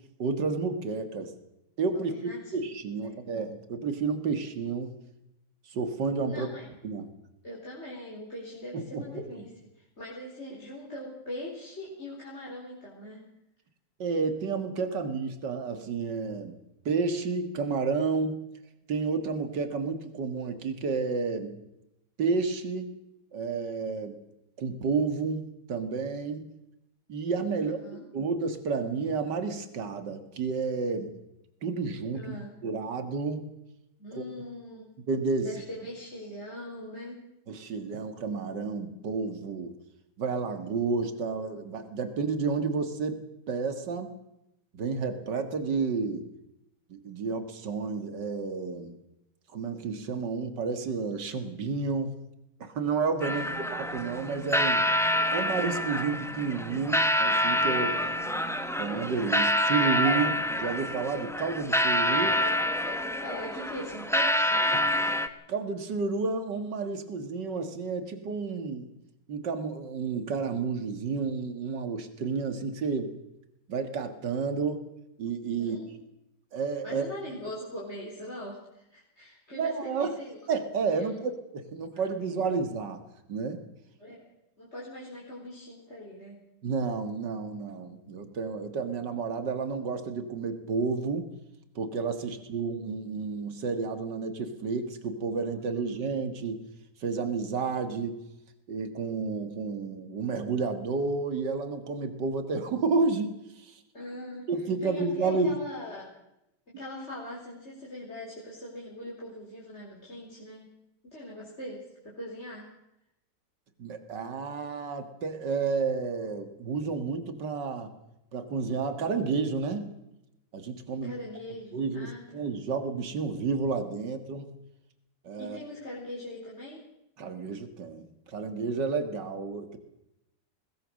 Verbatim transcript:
Outras muquecas. Eu prefiro um peixinho. É, eu prefiro um peixinho. Sou fã de uma Não, é. proteína. Eu também. O peixinho deve ser uma delícia. Mas aí você junta o peixe e o camarão, então, né? É, tem a muqueca mista, assim, é peixe, camarão. Tem outra muqueca muito comum aqui que é peixe, é, com polvo também. E a melhor de Aham. todas para mim é a mariscada, que é tudo junto, Ah. misturado, com Hum. Deve bedezinho, ter mexilhão, né? mexilhão, camarão, polvo, vai a lagosta. vai- Depende de onde você peça, vem repleta de, de opções. É, como é que chama um? Parece é, chumbinho. Não é o veneno do rato, não, mas é um, é um mariscozinho pequenininho, assim, que eu, é uma delícia. Sururu, já ouviu falar de caldo de sururu? É difícil, um peixe. Caldo de sururu é um mariscozinho, assim, é tipo um, um, camo- um caramujozinho, um- uma ostrinha, assim, que você vai catando e, e Hum. Mas é, não é é, nervoso comer isso, não. Porque eu já experimentei. é, é, não Eu. pode, não pode visualizar, né? É, não pode imaginar que é um bichinho que tá aí, né? Não, não, não. Eu tenho, eu tenho a minha namorada, ela não gosta de comer polvo, porque ela assistiu um, um seriado na Netflix que o povo era inteligente, fez amizade eh, com, com o mergulhador e ela não come polvo até hoje. Ah, Fica tem até visualizando. aquela, aquela falácia, não sei se é verdade, que a pessoa mergulha o polvo vivo na água quente, né? Não tem um negócio desse pra cozinhar? Ah, te- é, usam muito para para cozinhar caranguejo, né? A gente come muito Caranguejo. caranguejo, Ah, tá. joga o bichinho vivo lá dentro. E tem uns caranguejos aí também? Caranguejo tem. Caranguejo é legal.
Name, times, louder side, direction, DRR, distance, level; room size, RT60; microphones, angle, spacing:
voice 1, 0.2-1.3 1.8-2.1 2.5-4.9 5.7-6.5 6.8-7.1 8.7-9.2 14.0-16.6 16.9-18.4 18.9-21.6 22.2-22.9 23.3-24.2 24.6-26.5 27.1-27.8 28.1-31.1 31.6-32.4 32.6-33.5 34.1-34.2 35.1-35.5 37.5-39.7 40.2-43.2 43.5-44.1 44.7-46.3 46.9-48.9 49.5-52.2 52.6-54.9 55.3-58.0 58.8-62.3 64.9-65.0 65.5-68.9 69.3-73.2 73.7-74.8 75.2-75.8 76.5-77.0 79.5-80.2 80.5-83.0 83.3-83.6 86.6-91.3 91.8-96.6 97.0-98.2 98.7-103.8 104.5-105.5 113.8-117.9 118.3-119.9 120.5-121.1 121.7-124.5 125.2-125.6 127.2-129.8, right 4 dB, 80° right, 9 dB, 2.5 m, -31 dB
voice 2, 2.1-2.6 3.0-3.2 6.3-6.7 7.4-13.2 27.5-28.0 32.1-32.5 34.0-34.9 35.4-37.2 53.2-53.6 57.9-58.5 62.0-62.6 62.8-64.6 75.6-75.9 76.8-80.4 81.0-81.2 81.9-82.1 82.4-82.5 84.0-86.4 103.9-104.5 104.8-106.1 106.8-110.7 111.1-112.7 121.0-122.5 125.4-126.8, left 1 dB, 35° left, -5 dB, 4.4 m, -41 dB
sound 1, 53.2-65.3, equal, ahead, 0.9 m, -27 dB
21.5 x 20.0 x 6.5 m, 0.87 s
omnidirectional pair, 1.9 m